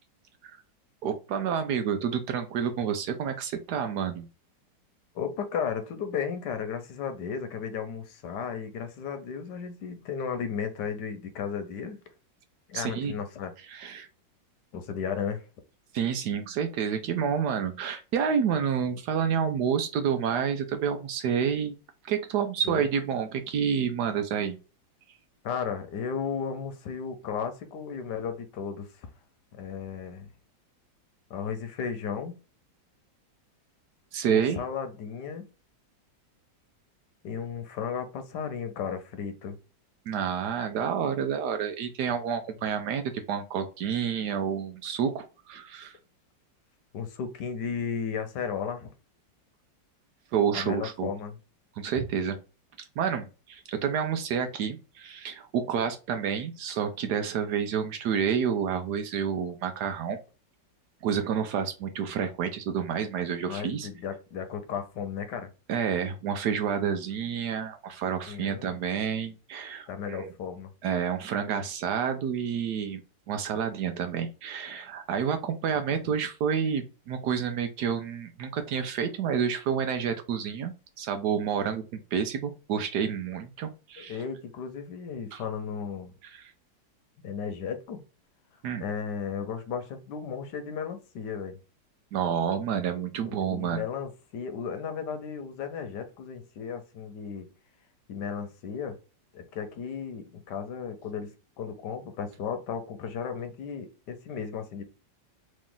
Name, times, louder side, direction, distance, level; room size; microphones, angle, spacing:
voice 1, 1.0-4.3 12.7-13.1 13.7-14.1 15.9-21.8 22.0-24.6 34.1-34.6 40.1-46.0 50.3-51.1 51.8-52.4 53.0-60.2 61.0-63.9 65.7-70.3 70.8-73.0 73.3-84.2 85.3-85.4 86.2-86.5 88.6-88.8 92.1-93.8, right 7 dB, 70° right, 1.1 m, -29 dB
voice 2, 5.1-12.0 12.7-13.5 14.7-15.4 22.6-22.8 25.4-29.1 29.5-30.3 31.3-32.4 34.3-35.5 37.2-39.6 46.9-48.9 50.5-51.4 63.4-65.5 68.3-68.8 69.9-70.7 75.7-76.1 84.0-86.1 87.2-88.0 88.8-91.6 93.2-97.5 98.1-99.0 99.3-104.8, left 6 dB, 70° left, 1.2 m, -34 dB
3.2 x 3.1 x 3.7 m
omnidirectional pair, 2.0 m